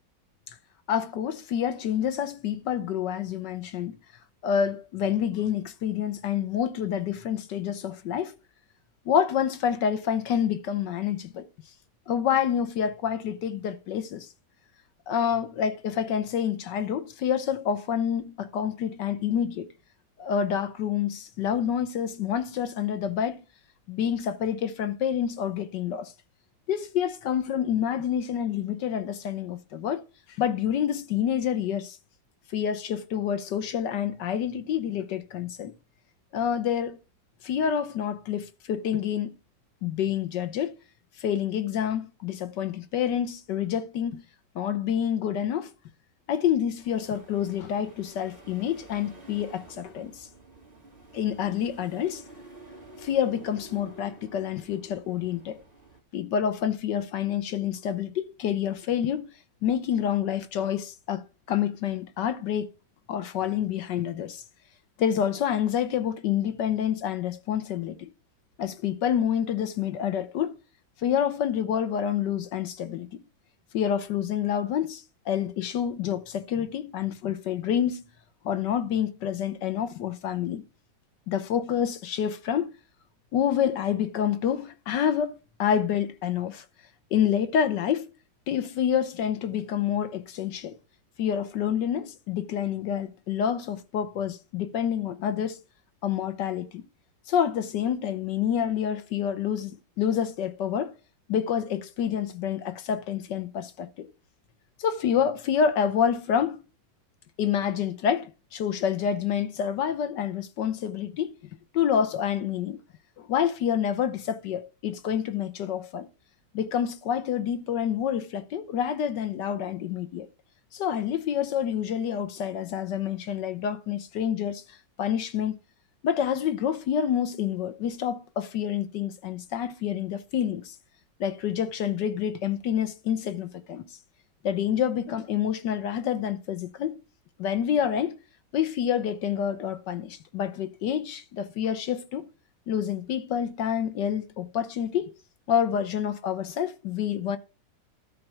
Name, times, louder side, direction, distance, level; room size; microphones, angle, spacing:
voice 1, 0.9-4.0 4.4-8.3 9.0-11.5 12.1-14.3 15.1-19.7 20.2-23.4 23.9-26.1 26.7-30.0 30.4-32.0 32.5-35.7 36.3-37.0 37.4-39.3 39.8-40.7 41.2-44.2 44.5-45.7 46.3-50.3 51.1-52.2 53.0-55.6 56.1-59.3 59.6-62.7 63.1-64.4 65.0-68.1 68.6-70.6 71.0-73.1 73.7-78.0 78.4-80.6 81.3-82.7 83.3-85.3 85.6-86.6 87.1-88.1 88.5-90.7 91.2-95.6 96.0-96.8 97.3-100.9 101.3-104.1 104.8-106.6 107.4-111.3 111.7-112.8 113.2-116.1 116.5-120.3 120.7-124.6 125.0-125.6 126.0-130.7 131.2-133.8 134.4-137.0 137.4-138.2 138.5-142.3 142.7-145.1 145.5-147.4, left 9 dB, 70° left, 1.5 m, -28 dB
sound 1, 46.8-56.0, right 2 dB, 25° right, 2.9 m, -50 dB
13.0 x 5.1 x 4.5 m
omnidirectional pair, 2.1 m